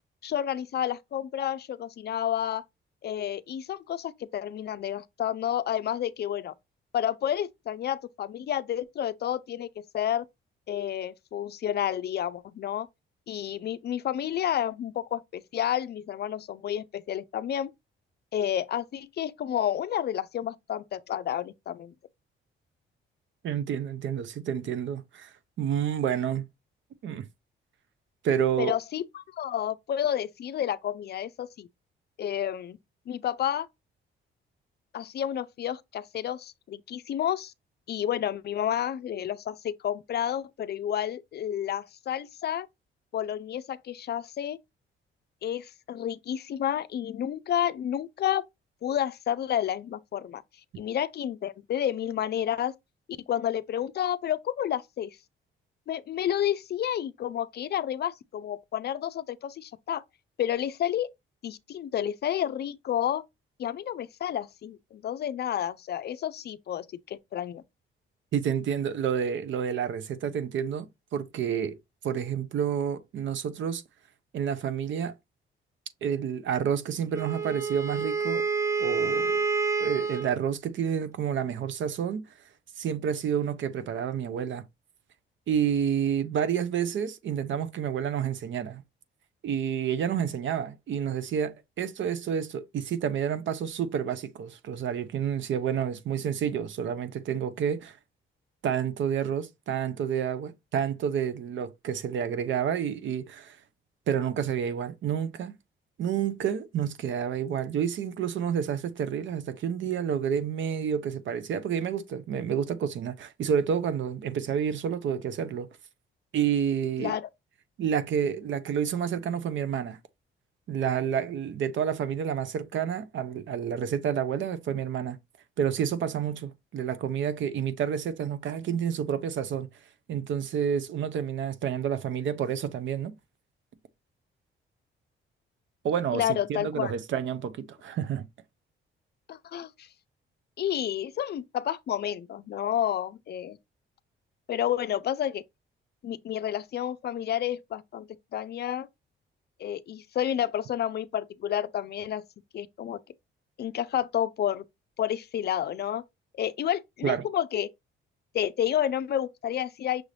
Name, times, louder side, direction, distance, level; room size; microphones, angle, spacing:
voice 1, 0.2-2.6 3.0-6.5 6.9-9.7 9.9-10.2 10.7-12.9 13.3-17.7 18.3-21.9 28.6-31.7 32.2-32.8 33.1-33.7 34.9-37.5 37.9-42.7 43.1-44.6 45.4-48.4 48.8-50.4 50.7-52.7 53.3-55.2 55.9-60.0 60.4-61.1 61.4-63.2 63.6-67.6 117.0-117.3 136.1-136.9 139.3-139.9 140.6-143.6 144.5-145.4 146.0-148.1 148.3-148.9 149.6-152.2 152.5-153.0 153.6-154.6 155.0-156.0 156.3-157.7 158.3-160.0, left 10 dB, 50° left, 0.4 m, -30 dB
voice 2, 23.4-26.4 27.0-27.3 28.2-28.7 68.3-70.9 71.1-71.8 72.0-73.8 74.3-75.1 76.0-78.4 78.8-79.5 79.8-82.2 82.8-84.6 85.5-88.8 89.4-98.0 98.6-103.6 104.1-105.5 106.0-115.7 116.3-117.1 117.8-120.0 120.7-125.2 125.6-129.7 130.1-133.2 135.8-138.2 157.0-157.2, right 8 dB, 65° right, 0.7 m, -29 dB
Wind instrument woodwind instrument, 77.1-80.4, right 5 dB, 15° right, 0.5 m, -28 dB
6.1 x 2.5 x 3.3 m
cardioid pair, 100°, 21 cm